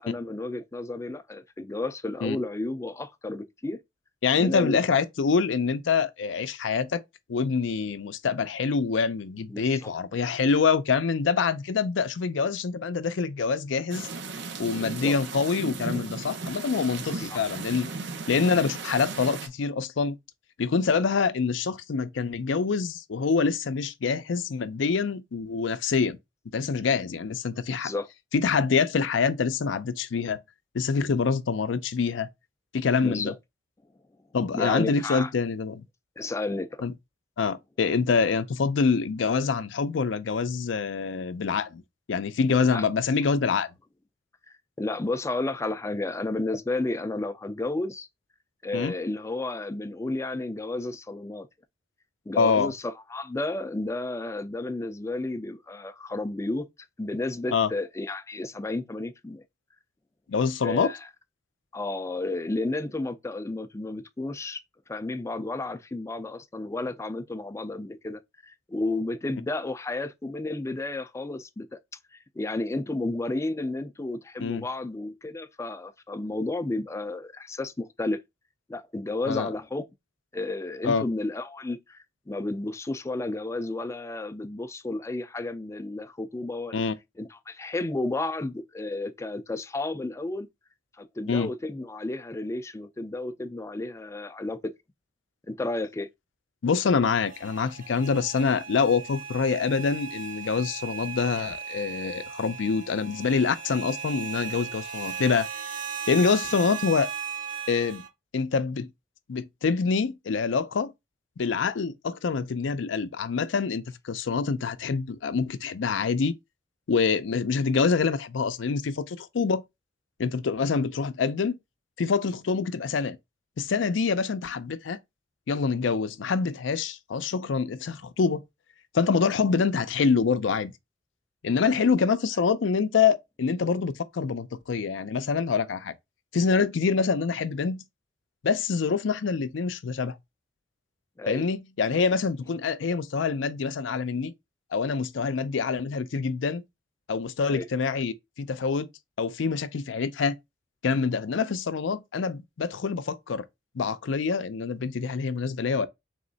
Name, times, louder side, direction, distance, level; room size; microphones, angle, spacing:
voice 1, 0.0-3.8 4.4-4.8 9.5-9.9 14.7-15.2 17.1-17.4 27.8-28.1 33.0-33.3 34.5-35.3 36.2-36.8 42.7-42.9 44.8-48.1 48.6-51.5 52.3-56.7 57.0-59.4 60.6-61.0 61.7-64.6 64.9-71.8 72.4-78.2 78.7-79.8 80.3-86.7 87.2-90.5 91.0-94.6 95.5-96.1 141.2-141.4 147.5-147.6, left 2 dB, 15° left, 0.4 m, -32 dB
voice 2, 4.2-7.0 7.3-14.1 14.6-17.9 18.3-20.2 20.6-26.2 26.5-27.9 28.3-30.4 30.7-32.3 32.7-33.3 34.3-35.8 36.8-36.9 37.4-41.8 42.1-43.7 48.7-48.9 52.4-52.7 57.5-57.7 60.3-60.9 74.4-74.7 79.3-79.5 80.8-81.1 86.7-86.9 91.3-91.5 96.6-105.5 106.1-107.1 107.7-108.0 108.3-108.9 109.3-110.9 111.4-116.3 116.9-119.6 120.2-121.5 122.0-123.2 123.6-125.0 125.5-128.4 128.9-130.7 131.4-135.9 136.3-137.8 138.4-140.1 141.3-144.3 144.7-146.6 147.1-148.9 149.2-150.4 150.8-153.4 153.8-155.9, left 5 dB, 85° left, 0.5 m, -26 dB
thunders and heavy rain, 13.9-19.5, right 4 dB, 70° right, 0.6 m, -36 dB
sound 1, 97.3-108.1, right 6 dB, 45° right, 0.8 m, -37 dB
3.6 x 3.1 x 3.9 m
head